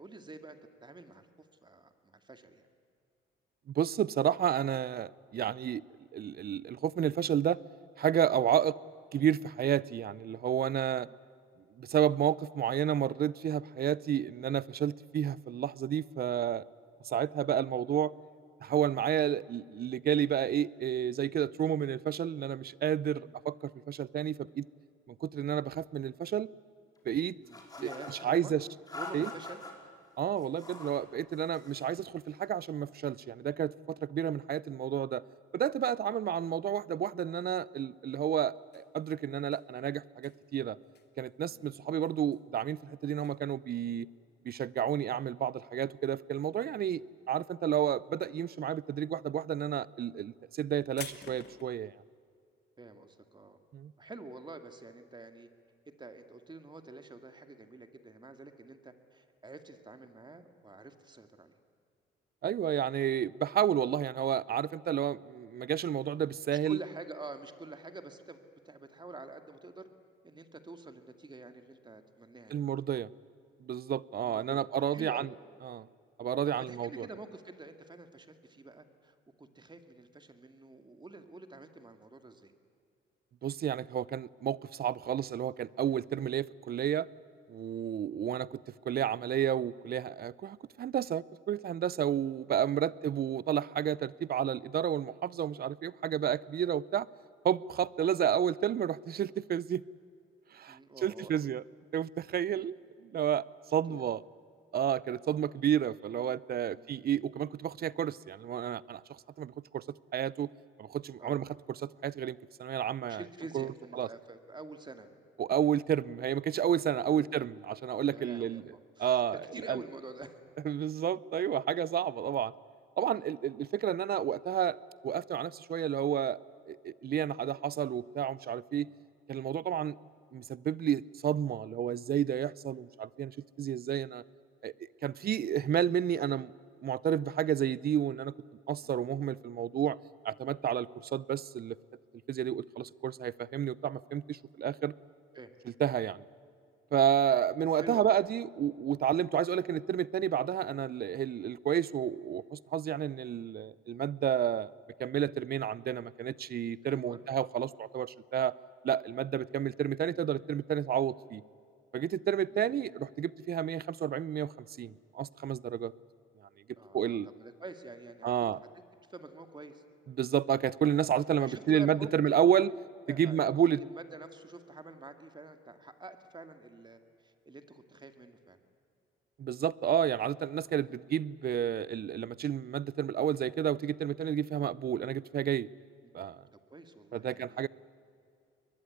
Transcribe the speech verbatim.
قُل لي إزاي بقى أنت بتتعامل مع الخوف آآ مع الفشل يعني؟ بُص بصراحة أنا يعني ال ال الخوف من الفشل ده حاجة أو عائق كبير في حياتي، يعني اللي هو أنا بسبب مواقف معيّنة مرّيت فيها بحياتي إن أنا فشلت فيها في اللحظة دي، ف فساعتها بقى الموضوع تحوّل معايا ل لجالي بقى إيه، آآ زي كده trauma من الفشل، إن أنا مش قادر أفكّر في الفشل تاني، فبقيت من كتر إن أنا باخاف من الفشل، بقيت آآ ياه! مش عايز أش للدرجة! trauma من إيه؟ الفشل؟ آه والله بجد، اللي هو بقيت اللي أنا مش عايز أدخل في الحاجة عشان ما أفشلش، يعني ده كانت في فترة كبيرة من حياتي الموضوع ده، بدأت بقى أتعامل مع الموضوع واحدة بواحدة إن أنا ال اللي هو أ أدرك إن أنا لأ، أنا ناجح في حاجات كتيرة، كانت ناس من صحابي برضه داعمين في الحتّة دي، إن هُم كانوا بي بيشجعوني أعمل بعض الحاجات وكده، فكان الموضوع يعني عارف أنت اللي هو بدأ يمشي معايا بالتدريج واحدة بواحدة إن أنا ال التأثير ده يتلاشى شوية بشوية يعني. فاهم قصدك آه. إمم. حلو والله، بس يعني أنت يعني أنت أنت قُلت لي إن هو تلاشى وده حاجة جميلة جدًا، يعني معنى ذلك إن أنت عرفت تتعامل معاه وعرفت تسيطر عليه. أيوه، يعني باحاول والله، يعني هو عارف أنت اللي هو ما جاش الموضوع ده مش بالساهل. كل حاجة آه، مش كل حاجة، بس أنت بت بتحاول على قد ما تقدر إن أنت توصل للنتيجة يعني اللي أنت تتمناها يعني. المرضية، بالضبط آه، إن أنا المرضية، أبقى راضي حلو أوي. عن آه، أبقى راضي عن ما تحكي لي الموضوع كده ده. موقف كده أنت فعلًا فشلت فيه بقى وكنت خايف من الفشل منّه، وقُل لي قُل لي اتعاملت مع الموضوع ده إزاي؟ بُص، يعني هو كان موقف صعب خالص، اللي هو كان أول ترم ليّا في الكلية، و وأنا كنت في كلية عملية وكلية ه ك كنت في هندسة، كنت في كلية هندسة، وبقى مرتّب وطالع حاجة ترتيب على الإدارة والمحافظة ومش عارف إيه، وحاجة بقى كبيرة وبتاع، هوب خبط لزق أول ترم رُحت شِلت فيزيا. إمم، شِلت آه. فيزيا، أنت متخيّل؟ اللي هو صدمة، آه، كانت صدمة كبيرة، فاللي هو أنت في إيه، وكمان كنت باخد فيها كورس، يعني اللي هو أنا أنا شخص حتى ما بياخدش كورسات في حياته، ما باخدش عمري ما آه. خدت كورسات في حياتي غير يمكن في الثانوية العامة يعني شِلت كام فيزياء كورس في ال وخلاص. في في أول سنة. وأول ترم، هي ما كانتش أول سنة، أول ترم عشان أقول لك يا ال لهوي! ال آه. آه، ده كتير أوي القلق. الموضوع ده. بالضبط أيوه، حاجة صعبة طبعًا. طبعًا ال ال الفكرة إن أنا وقتها وقفت مع نفسي شوية، اللي هو أ أ ليه أنا ده حصل وبتاع ومش عارف إيه، كان الموضوع طبعًا مسبب لي صدمة، اللي هو إزاي ده يحصل ومش عارف إيه، أنا شِلت فيزيا إزاي أنا أ كان في إهمال منّي، أنا م مُعترف بحاجة زي دي، وإن أنا كنت مقصّر ومهمل في الموضوع، اعتمدت على الكورسات بس اللي في حتّة الفيزيا دي، وقُلت خلاص الكورس هيفهّمني وبتاع، ما فهمتش وفي الآخر فاهم. شِلتها يعني. فمن حلو وقتها أوي. بقى دي و واتعلّمت، وعايز أقول لك إن الترم التاني بعدها أنا ال ال الكويس و وحُسن حظي يعني إن ال المادة مكمّلة ترمين عندنا، ما كانتش ترم والله! وانتهى وخلاص تعتبر شِلتها، لأ المادة بتكمّل ترم تاني، تقدر الترم التاني تعوّض فيه. فجيت الترم التاني رُحت جِبت فيها مِيّة وخمسة وأربعين من مِيّة وخمسين، نقصت خمس درجات، يعني جِبت فوق آه، ال طب ما ده كويس، يعني يعني عدّيت آه. عدّيت جِبت فيها مجموع كويس. بالضبط آه، كانت كل الناس عادةً لمّا فشُفت بتشيل بقى المادة الترم الموقف الأول تجيب بقى موقف مقبول. المادة نَفْسه شُفت عمل معاك إيه فعلًا، أنت حقّقت فعلًا ال اللي أنت كنت خايف منّه فعلًا. بالضبط آه، يعني عادةً الناس كانت بتجيب ال لمّا تشيل مادة الترم الأول زي كده وتيجي الترم التاني تجيب فيها مقبول، أنا جِبت فيها جيد، ف طب كويس والله فده كان يعني حاجة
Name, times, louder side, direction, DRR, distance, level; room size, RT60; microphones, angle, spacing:
voice 1, 0.0-2.6 11.0-11.2 23.1-23.4 27.3-28.5 28.9-29.6 41.5-41.8 52.8-53.6 54.0-55.5 55.9-61.6 66.5-69.9 70.2-72.6 74.2-74.6 74.9-75.3 76.5-82.5 86.2-86.3 87.7-87.9 100.7-101.4 102.5-102.7 103.9-104.0 106.5-107.1 111.2-111.4 113.1-115.1 117.0-117.3 118.1-120.4 123.0-123.4 128.8-128.9 138.8-139.0 145.3-145.5 147.8-148.1 156.8-157.2 162.5-163.1 166.8-168.3 168.7-168.8 169.1-169.8 171.4-172.1 173.1-173.5 173.8-178.6 180.8-181.0 186.0-186.1 186.7-187.7, right 3 dB, 20° right, 8 dB, 2.3 m, -48 dB
voice 2, 3.7-5.8 6.1-7.6 8.0-8.8 9.1-11.1 11.8-16.7 17.0-18.1 18.6-24.6 25.1-26.5 27.1-27.3 28.2-28.7 29.1-29.3 30.2-35.2 35.5-40.8 41.2-44.1 44.4-47.0 47.3-51.9 53.7-53.9 62.4-66.8 72.5-73.1 73.6-75.3 75.6-75.9 76.2-77.1 83.4-87.1 87.5-88.6 88.8-97.1 97.4-99.8 100.5-101.6 101.9-102.7 103.0-103.5 103.7-104.2 104.7-109.8 110.1-110.5 110.8-111.5 111.8-113.2 113.5-114.1 115.4-118.6 119.0-119.4 119.7-119.8 120.6-122.5 123.0-124.8 125.0-126.4 126.7-128.9 129.3-130.0 130.3-134.2 134.6-136.5 136.8-138.3 138.7-140.0 140.2-141.8 142.3-144.9 145.8-146.2 146.9-154.7 155.0-158.5 158.8-161.4 161.9-164.5 164.8-165.9 166.9-167.3 168.2-168.6 170.2-172.7 173.1-173.8 179.4-185.7 186.1-186.4 187.1-187.7, right 10 dB, 50° right, 22 dB, 0.6 m, -31 dB
sound 1, 27.5-28.3 28.9-29.7 30.4-31.0 31.3-31.9, left 2 dB, 20° left, 5.4 m, -44 dB
sound 2, 38.5-46.5 46.8-47.5 47.7-51.7, left 8 dB, 55° left, 1.8 m, -51 dB
23.0 x 20.5 x 9.6 m, 2.3 s
cardioid pair, 90°, 20 cm